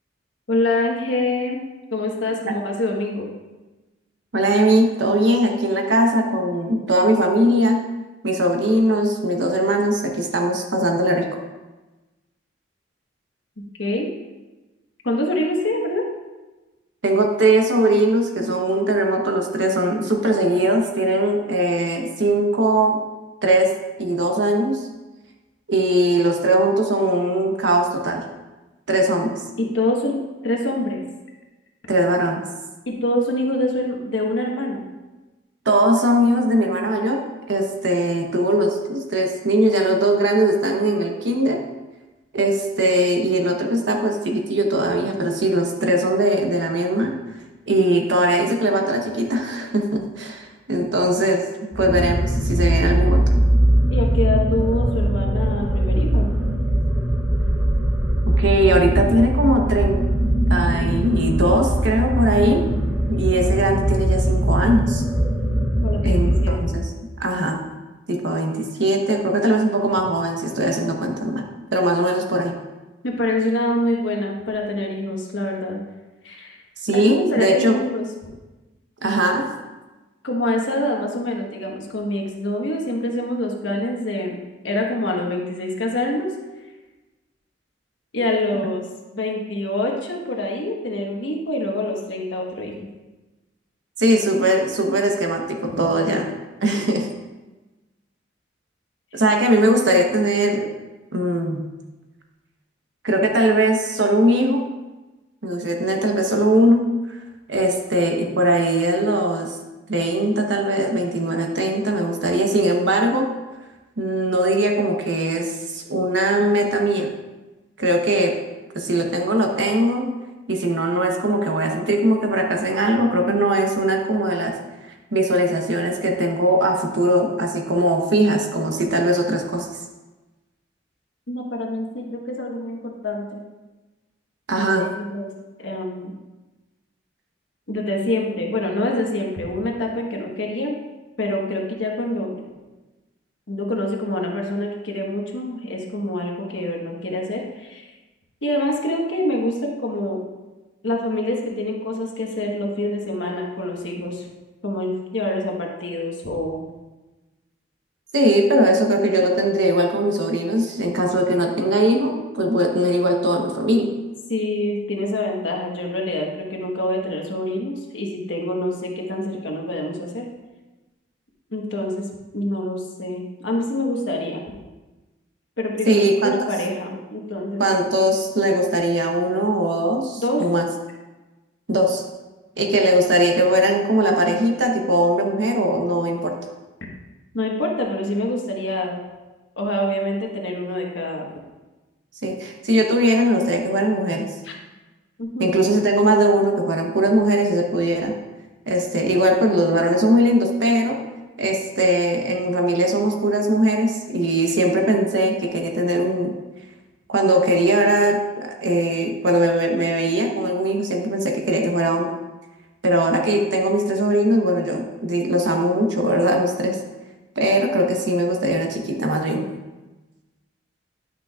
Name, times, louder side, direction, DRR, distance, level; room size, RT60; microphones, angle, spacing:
voice 1, 0.5-1.6 1.9-3.3 13.8-14.1 15.0-16.1 29.6-30.2 30.4-31.0 32.9-34.8 53.9-56.3 65.8-66.7 73.0-75.8 76.2-76.6 76.9-78.0 80.2-86.3 88.1-88.8 89.1-92.7 95.7-95.8 96.1-96.2 96.7-97.0 131.3-133.4 134.7-135.3 135.6-136.1 137.7-140.7 141.2-142.4 143.5-147.9 148.4-150.2 150.8-154.3 154.6-156.6 164.3-170.3 171.5-172.0 172.3-174.4 175.6-177.6 180.2-180.4 187.3-189.0 189.6-191.3 194.4-194.5 195.2-195.6, left 1 dB, 90° left, 0 dB, 1.3 m, -25 dB
voice 2, 4.3-7.8 8.2-11.2 17.0-23.0 23.4-23.7 24.0-24.8 25.7-28.2 28.9-29.3 31.9-32.4 35.7-37.2 37.5-41.6 42.3-47.1 47.7-53.2 58.3-60.0 60.5-62.6 63.1-65.0 66.0-66.8 67.2-67.6 68.1-71.4 71.7-72.5 76.8-77.8 79.0-79.4 88.6-88.7 94.0-96.2 96.6-97.0 99.1-100.7 101.1-101.6 103.0-104.6 105.4-106.8 107.5-109.5 109.9-113.3 114.0-117.1 117.8-118.3 118.7-120.1 120.5-124.5 125.1-129.7 134.5-134.8 158.1-163.9 175.9-176.3 177.6-180.6 181.7-182.0 182.6-186.3 192.2-194.3 195.4-198.1 198.7-201.0 201.4-206.3 207.1-212.1 212.8-216.8 217.4-219.4, right 1 dB, 75° right, 2 dB, 1.0 m, -20 dB
sound 1, 51.7-67.1, right 1 dB, 5° right, 0.7 m, -20 dB
10.5 x 6.0 x 2.4 m, 1.1 s
head